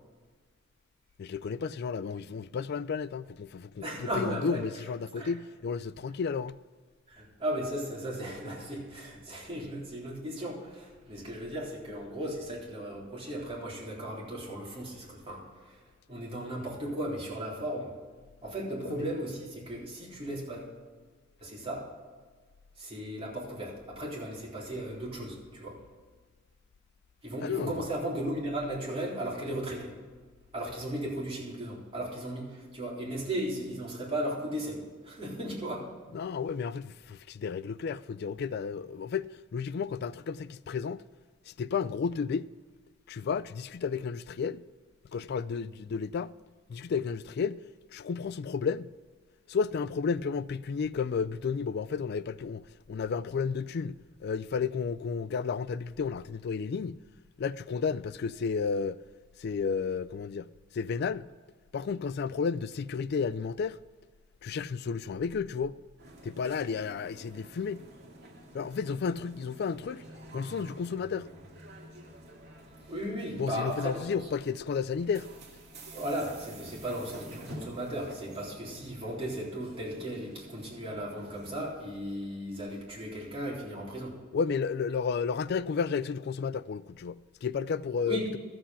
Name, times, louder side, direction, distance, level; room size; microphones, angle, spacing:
voice 1, 1.2-6.6 18.8-19.1 27.4-27.7 36.1-41.0 41.5-42.5 43.1-44.6 45.1-46.3 46.7-47.6 47.9-48.9 49.5-57.0 57.4-59.0 59.4-60.5 60.7-61.3 61.7-63.8 64.4-65.8 66.2-67.8 68.5-70.0 70.3-71.3 73.4-75.3 84.3-88.4, left 5 dB, 55° left, 0.3 m, -32 dB
voice 2, 3.8-4.6 5.1-5.3 7.1-15.8 16.1-17.9 18.4-20.7 21.4-21.8 22.8-25.8 27.2-29.9 30.5-35.9 72.9-74.0 75.9-84.1 88.1-88.3, right 1 dB, 30° right, 3.7 m, -36 dB
sound 1, 66.0-81.7, right 1 dB, 55° right, 2.2 m, -50 dB
13.0 x 7.8 x 5.8 m
head